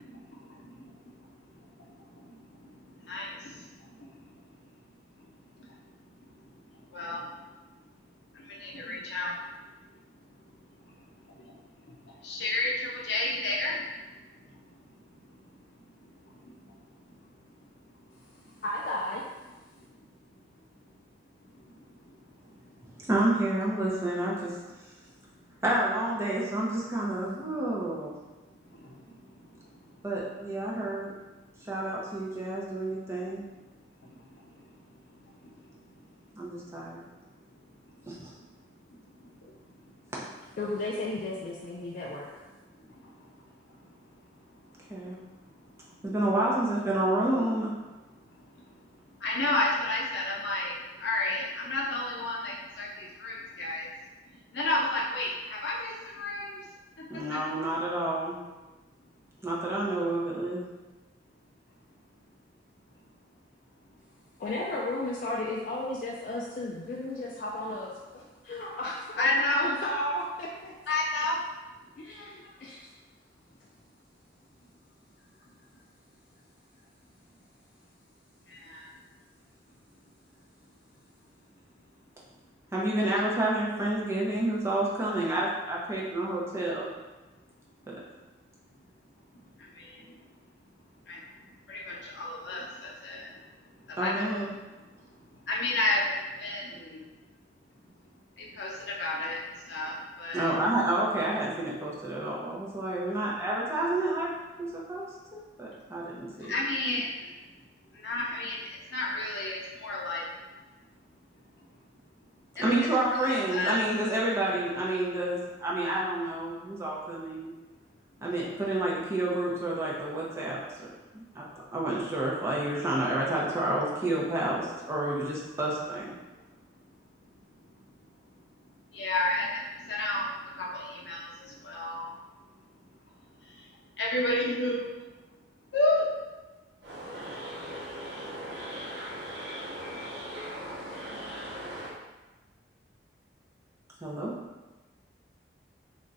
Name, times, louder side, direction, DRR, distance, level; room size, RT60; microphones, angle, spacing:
voice 1, 6.9-7.2 8.6-9.3 12.2-12.7 13.0-13.8 49.2-50.7 51.0-53.9 54.5-56.5 57.3-57.4 69.2-69.7 70.9-71.4 78.7-78.8 91.1-91.2 91.7-93.2 94.0-94.4 95.5-96.1 96.4-96.7 98.6-98.7 99.0-99.4 99.7-99.9 100.2-100.6 106.4-107.1 108.0-108.6 108.9-110.2 112.6-113.9 128.9-129.6 129.9-130.3 130.6-131.2 131.6-132.1 134.0-134.8 135.7-136.0, left 2 dB, 75° left, -3 dB, 0.6 m, -30 dB
voice 2, 18.6-19.2 40.6-42.3 64.4-70.7 72.0-72.9, left 1 dB, 50° left, -4 dB, 0.3 m, -34 dB
voice 3, 23.0-24.5 25.6-28.1 30.0-31.1 31.7-33.5 36.4-37.0 38.1-38.3 40.1-40.2 44.9-45.2 46.0-47.7 57.1-58.4 59.4-60.6 82.7-86.9 87.9-88.0 94.0-94.5 100.3-104.3 104.6-105.0 105.3-106.5 112.6-117.5 118.2-120.9 121.1-121.4 121.7-126.1 144.0-144.3, right 1 dB, 15° right, -5 dB, 0.5 m, -29 dB
sound 1, 136.8-141.9, equal, 85° right, 0.7 m, -39 dB
2.4 x 2.1 x 3.8 m, 1.2 s
head